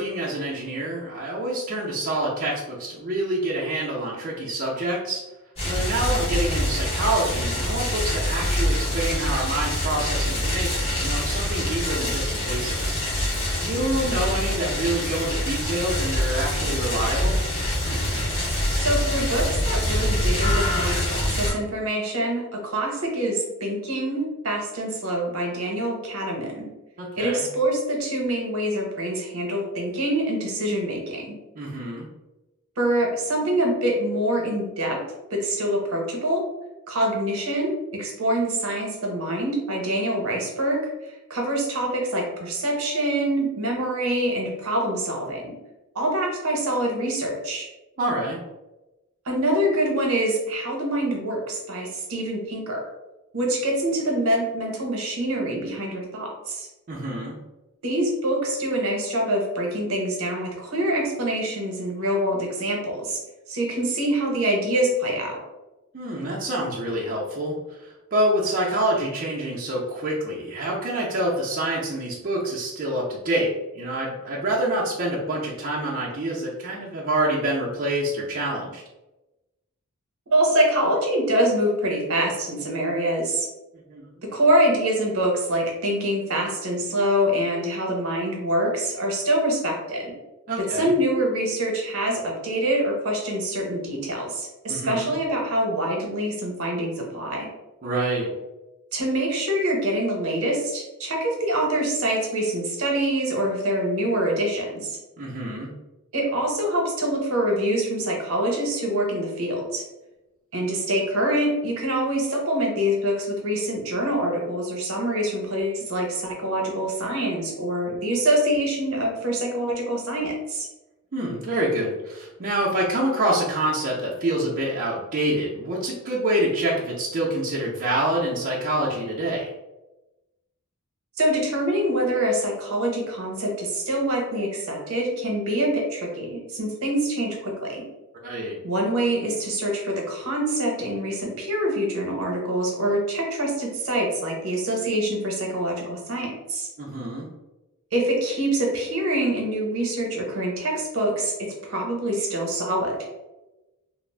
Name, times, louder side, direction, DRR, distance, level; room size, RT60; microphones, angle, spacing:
voice 1, 0.0-5.2 5.6-13.0 13.6-17.4 27.0-27.5 31.5-32.1 48.0-48.4 56.9-57.4 65.9-78.8 83.7-84.1 90.5-90.9 94.7-95.1 97.8-98.3 105.2-105.7 121.1-129.5 138.2-138.6 146.8-147.3, right 1 dB, 40° right, -6 dB, 0.4 m, -27 dB
sound 1, 5.6-21.5, left 1 dB, 30° left, 0.8 m, -25 dB
voice 2, 18.7-26.7 27.2-31.3 32.8-35.0 35.3-36.4 36.9-40.8 41.1-45.5 45.9-47.7 49.3-52.8 53.3-56.7 57.8-63.2 63.5-65.4 80.3-83.5 84.3-90.1 90.6-97.5 98.9-105.0 106.1-109.8 110.5-120.7 131.2-137.8 138.6-146.7 147.9-153.0, right 1 dB, 70° right, 0 dB, 0.7 m, -25 dB
2.4 x 2.0 x 3.2 m, 1.0 s
head